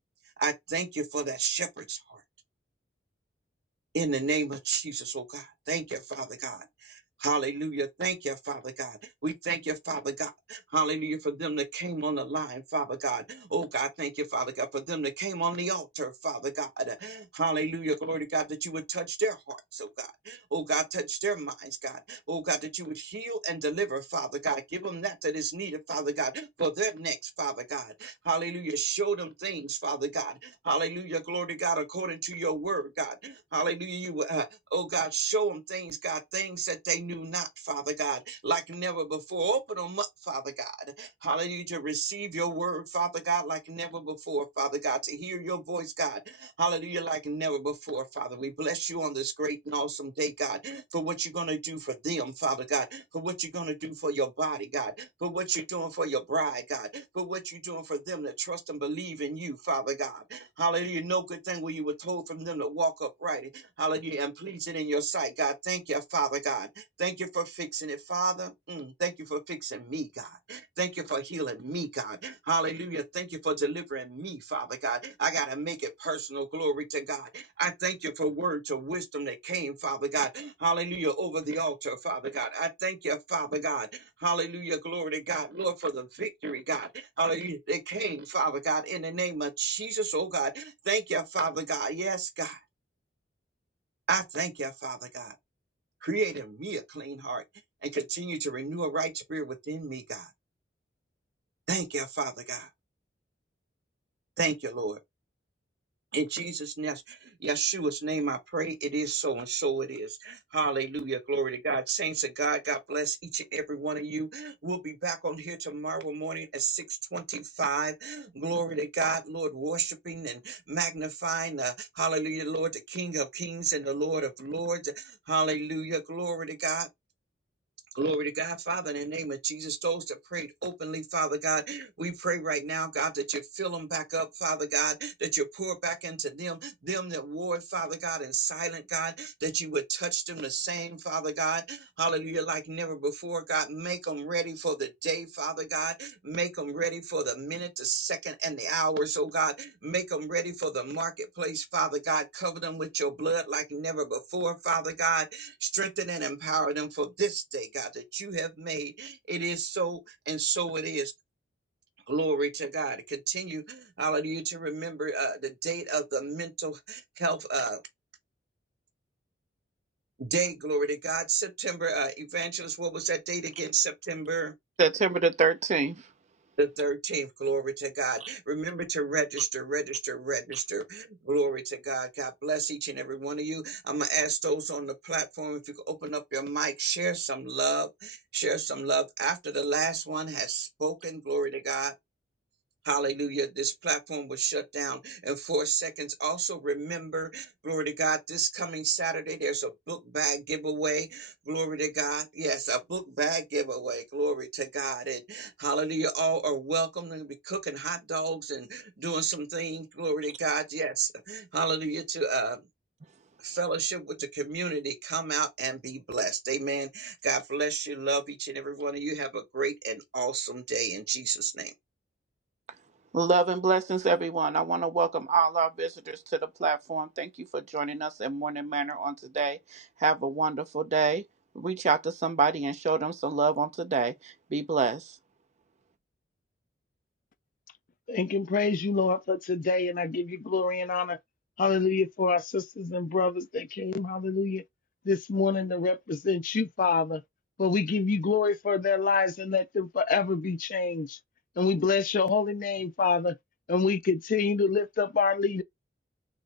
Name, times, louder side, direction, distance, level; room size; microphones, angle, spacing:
voice 1, 0.4-2.2 3.9-92.6 94.1-95.3 96.0-97.4 97.8-100.3 101.7-102.7 104.4-105.0 106.1-116.9 117.1-126.9 127.9-161.1 162.1-167.8 170.2-174.5 176.6-191.9 192.8-212.6 213.4-221.7, right 4 dB, 65° right, 1.0 m, -31 dB
voice 2, 174.8-175.9 223.1-231.2 231.5-235.0, right 4 dB, 40° right, 0.5 m, -27 dB
voice 3, 238.1-241.2 241.6-244.6 245.1-247.2 247.6-251.2 251.6-253.3 253.7-255.6, left 4 dB, 50° left, 0.5 m, -26 dB
3.8 x 3.0 x 3.2 m
head